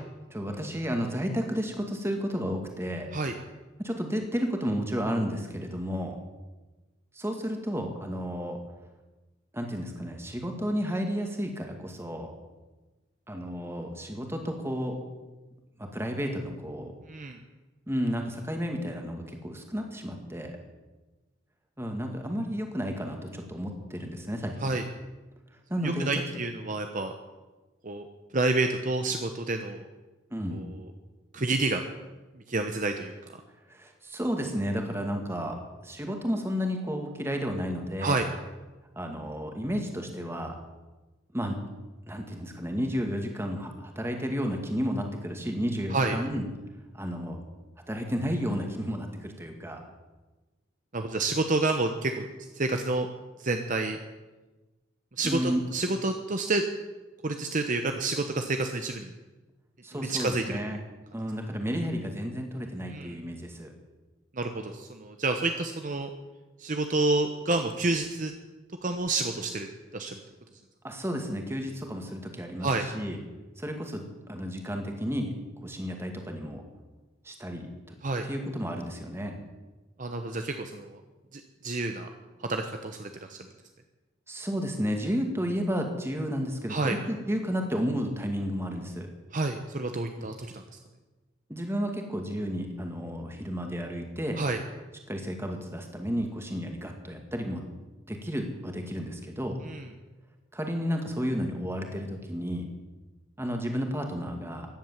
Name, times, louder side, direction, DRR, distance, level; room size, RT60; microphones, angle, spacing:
voice 1, 0.3-3.1 3.8-6.2 7.2-8.6 9.5-12.3 13.3-15.0 15.8-16.9 17.9-20.6 21.8-24.8 25.7-26.1 30.3-30.6 33.7-35.6 35.8-38.2 39.0-40.6 41.3-41.6 42.1-46.5 46.9-47.4 47.9-49.8 55.2-55.6 59.8-60.8 61.1-63.7 70.8-73.2 73.6-75.3 75.6-76.6 77.3-77.7 78.3-79.3 84.3-89.1 91.5-94.4 95.1-97.6 98.1-99.6 100.5-102.7 103.4-104.7, equal, 10° right, 3 dB, 2.1 m, -32 dB
voice 2, 17.1-17.4 24.6-24.8 25.8-27.1 27.8-28.1 28.3-29.8 30.5-30.9 31.3-31.8 32.3-33.1 38.0-38.3 45.9-46.2 50.9-52.3 52.5-53.1 53.4-54.0 55.2-56.6 57.2-59.1 59.9-60.8 62.9-63.2 64.3-66.1 66.6-68.3 68.8-69.7 69.9-70.2 72.6-72.9 78.0-78.3 80.0-81.0 81.3-82.1 82.4-83.4 86.7-87.0 89.3-90.6 94.4-94.6 99.6-99.9, right 2 dB, 40° right, 5 dB, 0.9 m, -29 dB
16.0 x 11.0 x 7.4 m, 1.2 s
head